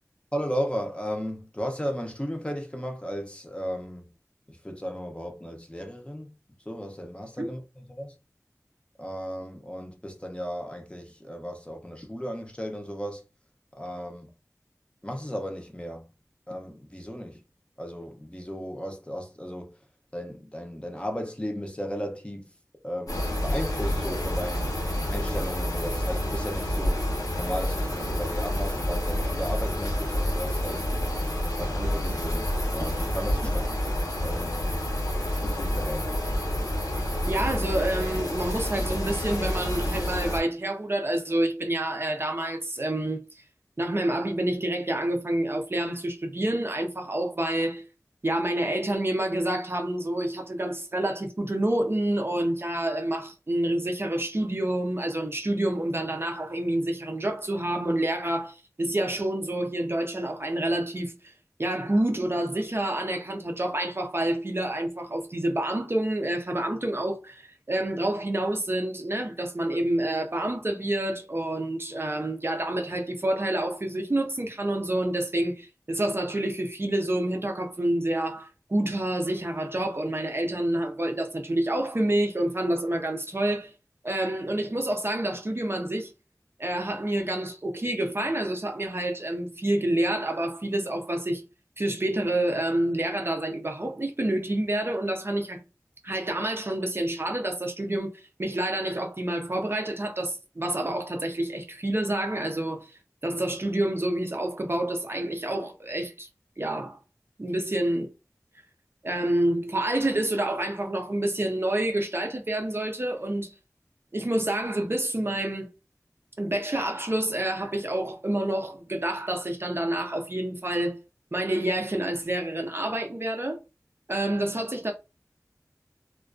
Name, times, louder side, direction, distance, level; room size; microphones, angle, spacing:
voice 1, 0.3-4.1 4.5-6.3 6.7-7.6 7.9-8.1 9.0-13.2 13.8-14.3 15.0-16.1 16.5-17.4 17.8-19.7 20.1-22.5 22.8-24.8 25.1-27.0 27.4-31.1 31.6-33.7 34.2-34.7 35.3-36.1, equal, 20° left, 0.6 m, -35 dB
sound 1, 23.1-40.4, left 1 dB, 80° left, 0.8 m, -28 dB
voice 2, 37.3-43.4 43.8-47.8 48.2-61.3 61.6-83.7 84.0-86.1 86.6-91.4 91.8-95.6 96.0-102.9 103.2-106.3 106.6-107.0 107.4-108.1 109.0-113.5 114.1-115.7 116.4-121.0 121.3-123.6 124.1-124.9, right 1 dB, 40° right, 0.5 m, -28 dB
2.3 x 2.2 x 2.4 m
wide cardioid pair, 50°, 6 cm